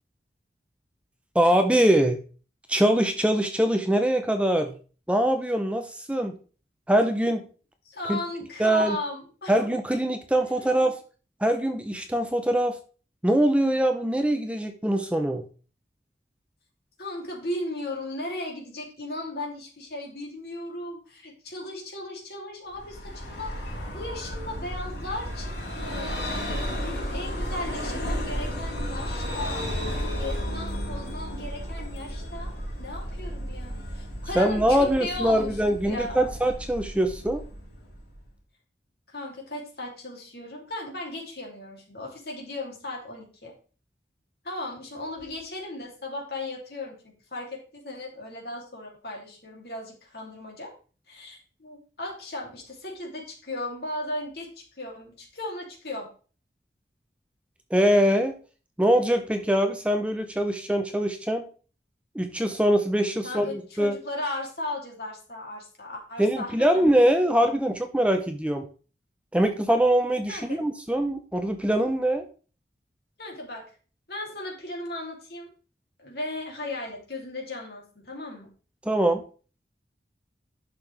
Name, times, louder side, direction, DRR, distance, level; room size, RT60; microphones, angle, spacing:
voice 1, 1.3-2.2 2.7-4.7 5.1-6.4 6.9-7.4 8.1-8.2 8.6-9.0 9.5-11.0 11.4-12.8 13.2-15.5 34.4-37.4 57.7-58.3 58.8-61.4 62.1-64.0 66.2-68.7 69.3-72.3 78.8-79.2, right 1 dB, 5° right, 6 dB, 0.6 m, -23 dB
voice 2, 7.9-9.6 10.4-10.7 17.0-23.5 23.9-26.2 26.8-29.7 30.2-32.5 32.8-35.5 35.8-36.3 39.1-43.5 44.4-50.7 51.1-56.1 63.2-66.7 70.3-70.6 73.2-73.6 74.1-75.5 76.0-78.5, left 1 dB, 65° left, 0 dB, 2.9 m, -36 dB
Vehicle, 22.7-38.2, equal, 85° left, 4.3 m, -33 dB
11.0 x 6.3 x 3.3 m, 0.38 s
head